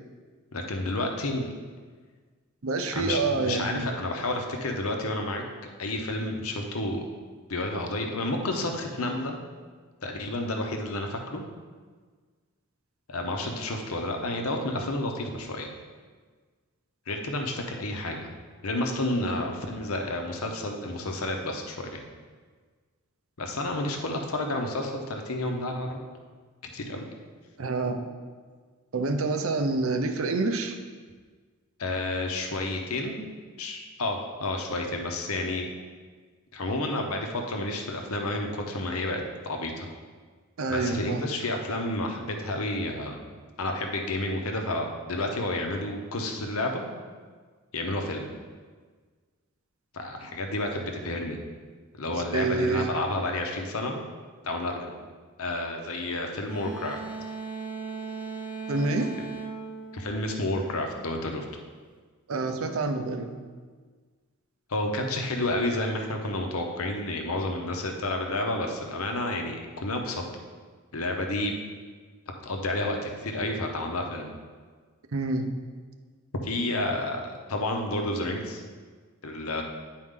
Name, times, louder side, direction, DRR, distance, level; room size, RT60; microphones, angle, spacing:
voice 1, 0.5-1.6 2.9-5.4 5.8-7.0 7.5-9.4 10.0-11.4 13.1-15.7 17.1-18.3 18.6-22.0 23.4-26.0 26.7-27.0 31.8-33.3 33.6-35.7 36.5-39.9 40.7-43.2 43.6-46.8 47.7-48.3 49.9-51.4 52.0-54.0 54.4-55.0 55.4-57.0 59.2-59.3 59.9-61.5 64.7-70.2 70.9-71.5 72.4-74.4 76.4-78.6 79.2-79.6, left 2 dB, 85° left, 3 dB, 0.9 m, -30 dB
voice 2, 2.6-3.9 27.6-28.1 28.9-30.8 40.6-41.3 52.3-53.0 58.7-59.1 62.3-63.4 75.1-75.5, right 3 dB, 75° right, 7 dB, 0.6 m, -27 dB
sound 1, 56.5-60.9, right 5 dB, 5° right, 0.4 m, -38 dB
9.4 x 4.5 x 3.7 m, 1.5 s
head